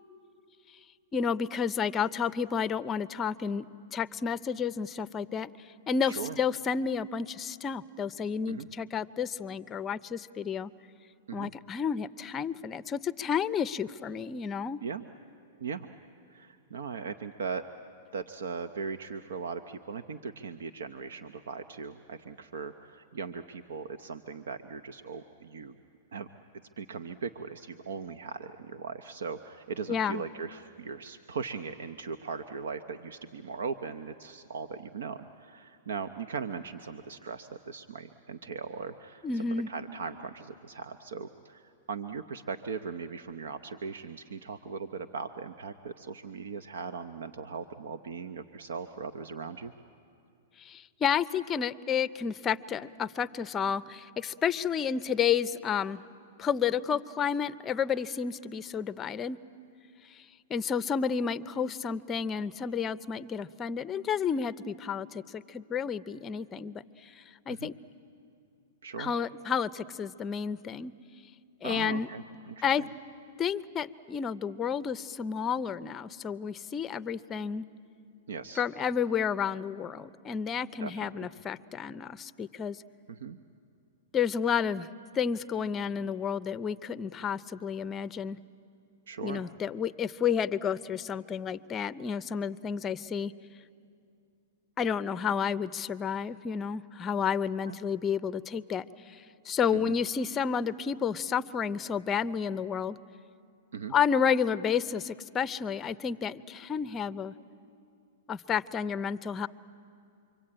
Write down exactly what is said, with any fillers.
You know, because, like, I'll tell people I don't wanna talk in text messages and stuff like that, and they'll Sure. still send me a bunch of stuff. They'll say, "You need to Mhm. check out this link or watch this video." I'm Mhm. like, "I don't have time for that." So it's a time issue for me, you know? Yeah. Yeah. No, I I think that that's, uh, very true for a lot of people, and I think there can be a generational divide too. I think for younger people, it's something that you're just oh, you have it's become ubiquitous. You've only had it in your life, so it doesn't feel Yeah. like you're f you're s pushing it into a part of your life that used to be more open. It's all that you've known. Now, you kinda mentioned some of the stress that this might entail or some of the Mhm. kind of time crunches that this have. So, on your perspective, or maybe from your observations, can you talk a little bit about the impact that social media has had on mental health and well-being of yourself or others around you? Yeah, I think in it it can affect u affect us all, especially in today's, um, political climate. Everybody seems to be so divided. And so somebody might post something and somebody else might get offended. It doesn't even have to be politics. It could really be anything, but I Mhm. think Sure. poli- politics is the main thing. Oh, And okay. I Interesting. think that, you know, the world is smaller now, so we see everything Yes, from everywhere around the world, and that can have an definitely. effect on us because Mhm. there's a lot of things going on in the world that we couldn't possibly imagine. You Sure. know, that we if we had to go through something like that, you know, some of the things I see, I don't know how I would survive, you know, how I would mentally be able to take that. So when Mhm. you see some other people suffering so badly in the world Mhm. on a regular basis, especially, I think that can have a effect on your mental health.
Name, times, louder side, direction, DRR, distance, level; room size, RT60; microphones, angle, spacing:
voice 1, 1.1-5.5 5.9-10.7 11.3-14.8 29.9-30.2 39.2-39.7 50.6-56.0 56.4-59.4 60.1-60.2 60.5-67.7 69.0-70.9 71.6-72.1 72.6-72.8 73.4-77.7 78.6-82.8 84.1-84.9 85.1-88.4 89.2-93.3 94.8-103.0 103.9-107.3 108.3-109.5, left 7 dB, 20° left, 15 dB, 0.6 m, -31 dB
voice 2, 6.0-6.4 8.5-8.7 11.3-11.5 14.8-15.1 15.6-15.9 16.3-17.7 18.1-25.8 26.1-26.3 26.8-49.7 67.6-67.7 68.8-69.1 71.6-72.9 78.3-78.6 80.8-81.3 83.1-83.4 89.1-89.4 97.7-97.8 99.7-100.0 103.7-103.9, right 5 dB, 85° right, 10 dB, 0.8 m, -39 dB
27.0 x 24.0 x 8.8 m, 2.5 s
hypercardioid pair, 145°, 0 cm